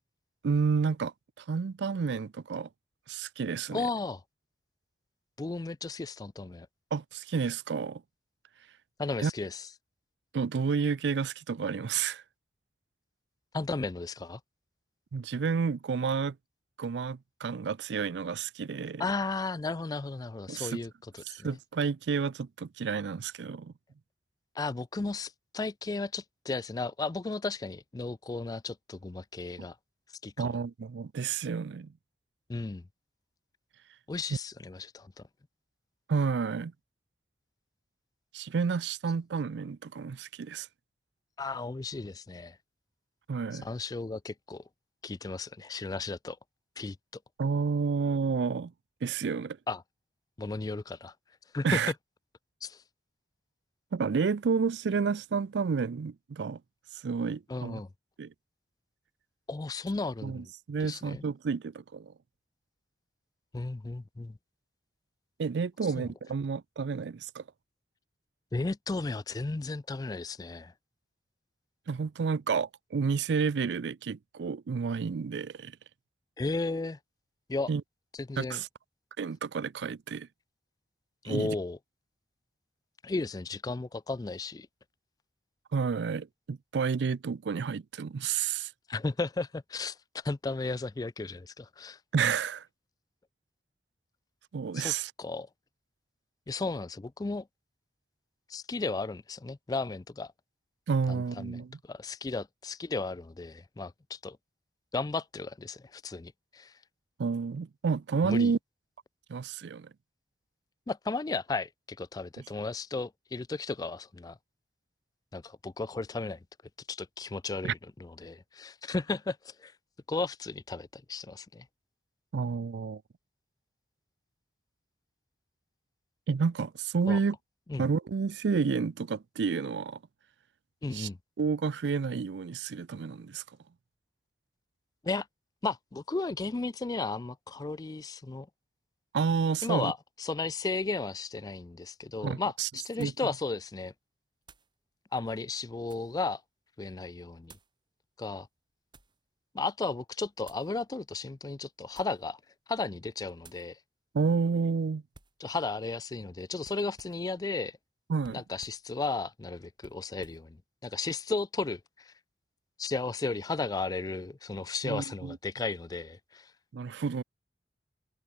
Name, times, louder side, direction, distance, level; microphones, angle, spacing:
voice 1, 0.4-2.7 3.1-3.9 6.9-8.0 9.2-9.3 10.3-12.2 15.1-16.4 16.8-19.1 20.5-20.8 21.2-23.7 30.4-31.9 36.1-36.7 38.3-40.7 43.3-43.7 47.4-48.7 49.0-49.6 51.6-51.9 53.9-56.6 57.0-57.8 58.2-58.3 60.2-62.1 65.4-67.4 71.9-75.7 77.7-77.8 78.4-78.7 79.2-80.3 81.2-81.6 85.7-88.7 92.1-92.6 94.5-95.1 100.9-101.8 107.2-108.6 109.3-109.9 117.6-117.7 122.3-123.0 126.3-127.4 127.8-130.0 130.9-131.1 131.4-133.4 139.1-139.9 142.2-142.7 143.0-143.1 154.1-155.0 158.1-158.4 164.8-165.4 166.7-167.2, right 5 dB, 80° right, 0.4 m, -30 dB
voice 2, 3.7-4.2 5.4-6.7 9.0-9.7 13.5-14.4 19.0-21.6 24.6-29.8 30.2-30.6 32.5-32.8 34.1-35.1 41.4-42.6 43.5-44.6 45.0-46.4 46.8-47.0 49.7-49.8 50.4-51.1 51.5-51.8 52.6-52.8 57.5-57.9 59.5-60.5 60.8-61.2 63.5-64.3 66.0-66.1 68.5-70.7 76.4-77.0 77.5-77.7 78.3-78.6 81.2-81.8 83.0-84.7 88.9-92.0 94.7-94.9 95.2-95.5 96.5-97.5 98.5-100.3 101.1-101.6 101.9-104.4 104.9-106.7 108.2-108.5 110.9-114.4 115.3-116.4 116.9-119.7 120.1-121.6 127.1-127.2 127.7-127.9 130.8-131.2 135.0-135.3 135.6-138.5 139.6-143.9 145.1-146.4 146.8-147.5 148.2-148.5 149.5-152.4 152.7-153.8 155.4-157.8 158.3-160.6 160.8-162.1 162.8-166.5, left 3 dB, 20° left, 0.3 m, -34 dB
sound 1, 141.9-142.0 143.0-143.3 144.4-144.7 145.5-146.2 147.4-147.8 148.5-149.2 150.4-150.7 151.8-152.3 152.7-153.0 153.4-153.7 155.1-155.4 156.6-157.3 158.2-158.9 159.8-160.5, right 3 dB, 25° right, 5.6 m, -57 dB
head